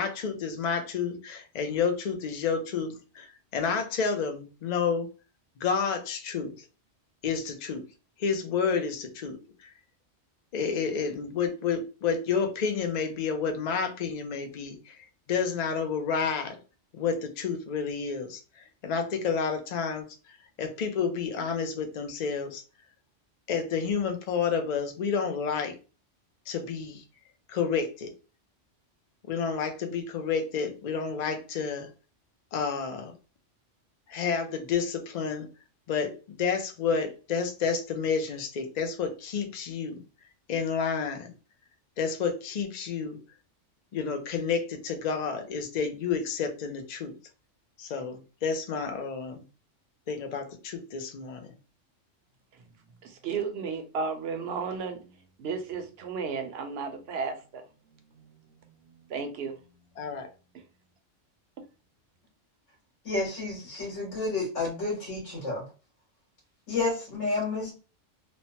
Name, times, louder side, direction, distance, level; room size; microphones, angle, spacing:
voice 1, 0.0-5.1 5.6-6.7 7.2-7.8 8.2-9.7 10.5-16.6 16.9-22.6 23.5-25.8 26.5-27.0 27.5-28.1 29.2-31.9 32.5-33.1 34.1-35.5 35.9-40.0 40.5-41.3 42.0-43.2 43.9-47.1 47.8-49.4 50.1-51.5 60.0-60.3, left 6 dB, 50° left, 0.5 m, -30 dB
voice 2, 53.0-57.6 58.1-59.8 60.5-60.6, right 5 dB, 65° right, 0.8 m, -34 dB
voice 3, 63.0-65.6 66.7-67.7, left 3 dB, 70° left, 1.5 m, -30 dB
3.0 x 2.1 x 2.7 m
omnidirectional pair, 1.2 m